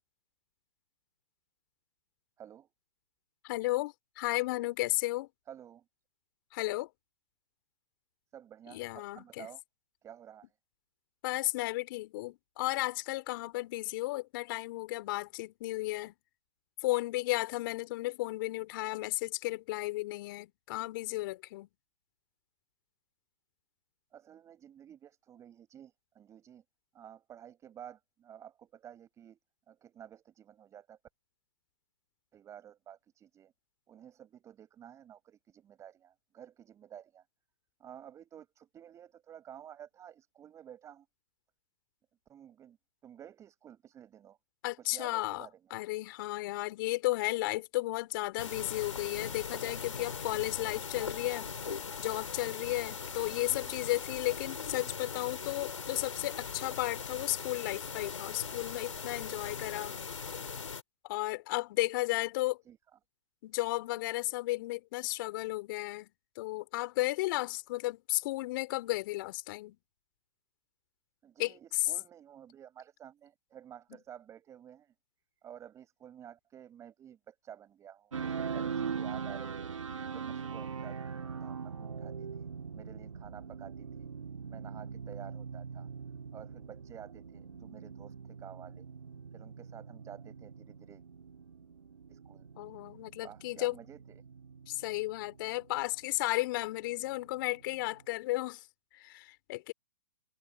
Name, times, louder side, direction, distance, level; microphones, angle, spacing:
voice 1, 2.4-2.7 5.5-5.8 8.3-9.6 10.0-10.5 24.1-26.6 26.9-29.4 29.7-31.0 32.3-33.5 33.9-37.2 37.8-41.1 42.3-42.8 43.0-44.4 44.8-45.6 53.5-53.8 62.6-62.8 71.2-74.9 75.4-79.7 80.1-81.0 81.4-84.1 84.5-85.9 86.3-88.8 89.3-91.0 92.1-92.6 93.2-94.2, right 9 dB, 20° right, 6.9 m, -52 dB
voice 2, 3.4-5.3 6.5-6.9 8.7-9.5 11.2-16.1 16.8-21.7 44.6-51.5 52.0-60.0 61.0-62.6 63.4-69.8 71.4-71.5 92.6-93.8 94.7-98.6 98.9-99.7, left 19 dB, 45° left, 3.5 m, -34 dB
sound 1, 48.4-60.8, left 6 dB, 85° left, 3.3 m, -40 dB
sound 2, 78.1-98.1, right 6 dB, 85° right, 1.9 m, -42 dB
hypercardioid pair, 130°, 16 cm